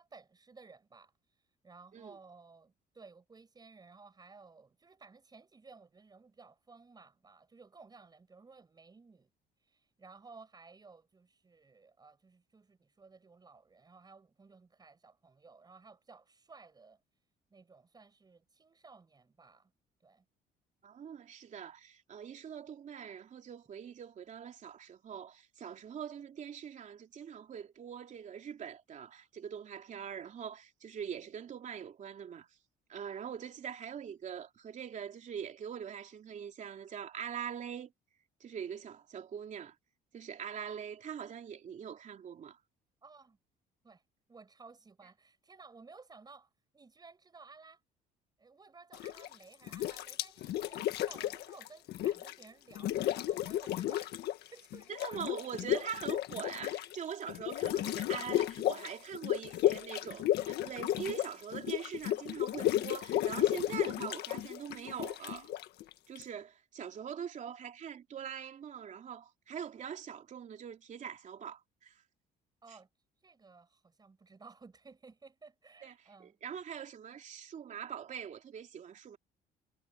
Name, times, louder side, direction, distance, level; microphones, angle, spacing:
voice 1, 0.0-9.3 9.6-17.0 17.5-19.7 20.0-20.2 43.0-43.4 43.8-47.8 48.4-54.1 54.5-55.3 55.6-55.9 72.6-72.9 73.2-76.3, right 4 dB, 25° right, 5.9 m, -57 dB
voice 2, 20.8-32.5 32.9-37.9 38.4-39.7 40.1-42.6 54.9-65.5 66.1-72.0 75.8-75.9 76.4-79.2, right 8 dB, 45° right, 3.3 m, -43 dB
sound 1, 48.9-49.3 49.7-52.4 52.7-54.5 54.7-66.2, left 13 dB, 75° left, 1.6 m, -33 dB
cardioid pair, 110°, 17 cm